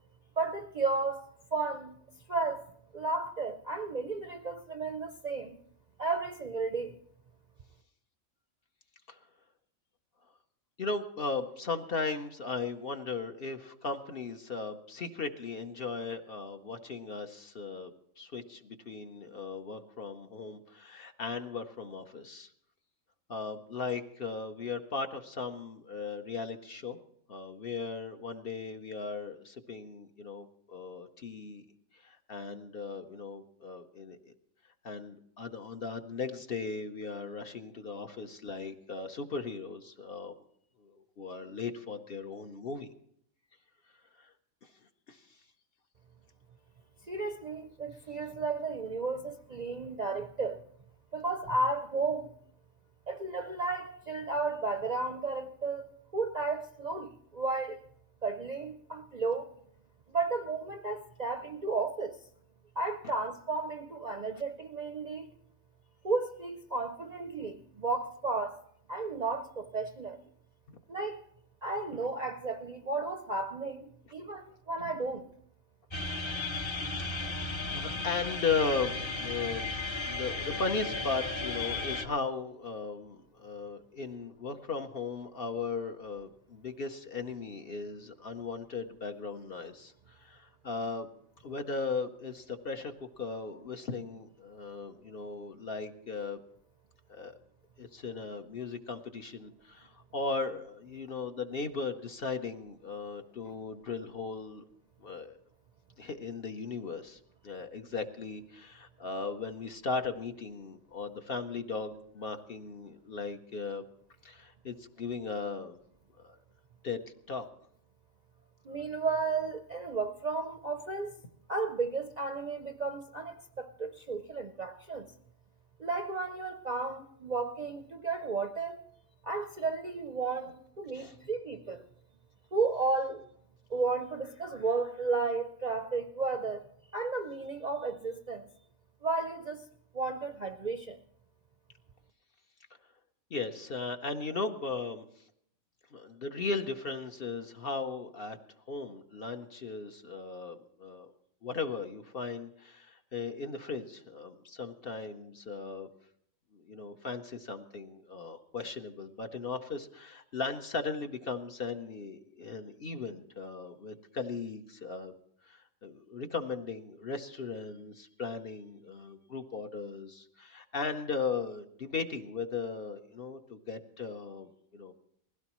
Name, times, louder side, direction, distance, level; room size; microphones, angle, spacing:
voice 1, 0.4-1.2 1.5-2.0 2.3-2.6 2.9-5.6 6.0-7.0 47.0-50.6 51.1-52.3 53.1-57.8 58.2-59.5 60.1-62.2 62.8-65.3 66.0-68.6 68.9-70.2 70.9-71.2 71.6-75.3 118.6-121.1 121.5-125.1 125.8-128.8 129.2-131.8 132.5-133.2 133.7-136.6 136.9-138.5 139.0-139.6 139.9-141.0, right 3 dB, 45° right, 0.6 m, -33 dB
voice 2, 10.8-22.5 23.3-27.0 27.3-31.6 32.0-34.3 34.8-40.3 40.8-42.9 44.2-44.3 44.6-44.7 45.1-45.2 77.1-77.5 77.7-79.6 80.1-91.1 91.4-96.4 97.1-97.3 97.8-104.6 105.0-105.4 106.0-113.8 114.2-115.8 116.2-116.3 116.8-117.5 130.9-131.1 143.3-145.1 145.9-148.4 148.7-151.1 151.4-155.9 156.5-165.1 165.5-174.9, left 4 dB, 50° left, 0.9 m, -37 dB
sound 1, 75.9-82.1, left 3 dB, 25° left, 0.7 m, -35 dB
20.0 x 16.5 x 3.0 m
omnidirectional pair, 1.4 m